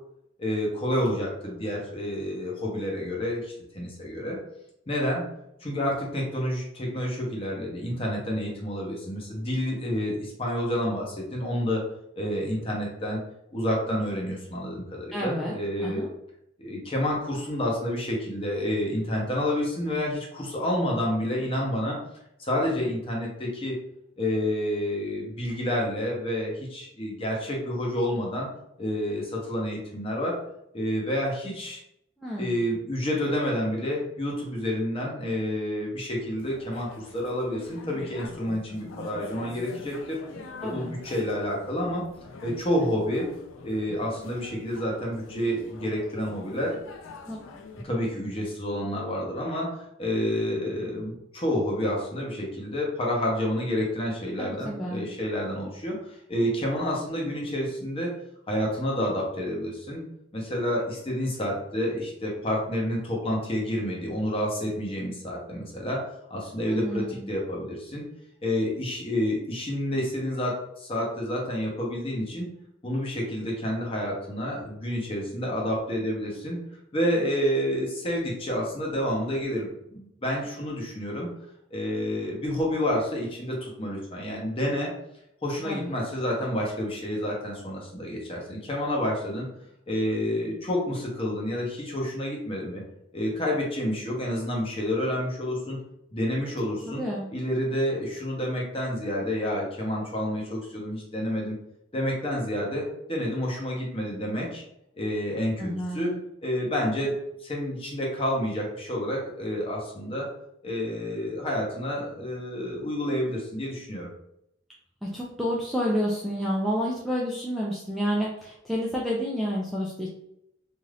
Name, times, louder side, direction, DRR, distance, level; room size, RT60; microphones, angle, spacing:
voice 1, 0.4-4.4 4.9-5.2 5.6-11.8 12.2-13.2 13.5-16.1 16.6-22.0 22.4-23.7 24.2-28.5 28.8-30.4 30.7-31.8 32.4-40.2 40.6-42.0 42.4-43.3 43.6-46.7 47.8-58.1 58.5-60.0 60.3-66.0 66.3-68.0 68.4-72.5 72.8-76.6 76.9-81.3 81.7-84.9 85.4-89.5 89.9-92.8 93.1-95.8 96.1-97.0 97.3-101.5 101.9-104.6 105.0-105.6 105.9-106.1 106.4-107.1 107.4-110.3 110.6-114.1, equal, 30° left, -2 dB, 0.8 m, -29 dB
voice 2, 15.1-16.1 32.2-32.6 40.6-41.0 47.2-47.4 47.7-47.8 54.4-55.1 66.7-67.3 85.6-86.0 96.9-97.3 105.6-106.2 115.0-120.1, equal, ahead, -5 dB, 0.3 m, -30 dB
sound 1, 36.4-47.8, left 3 dB, 85° left, 0.4 m, -44 dB
2.6 x 2.4 x 3.2 m, 0.77 s
head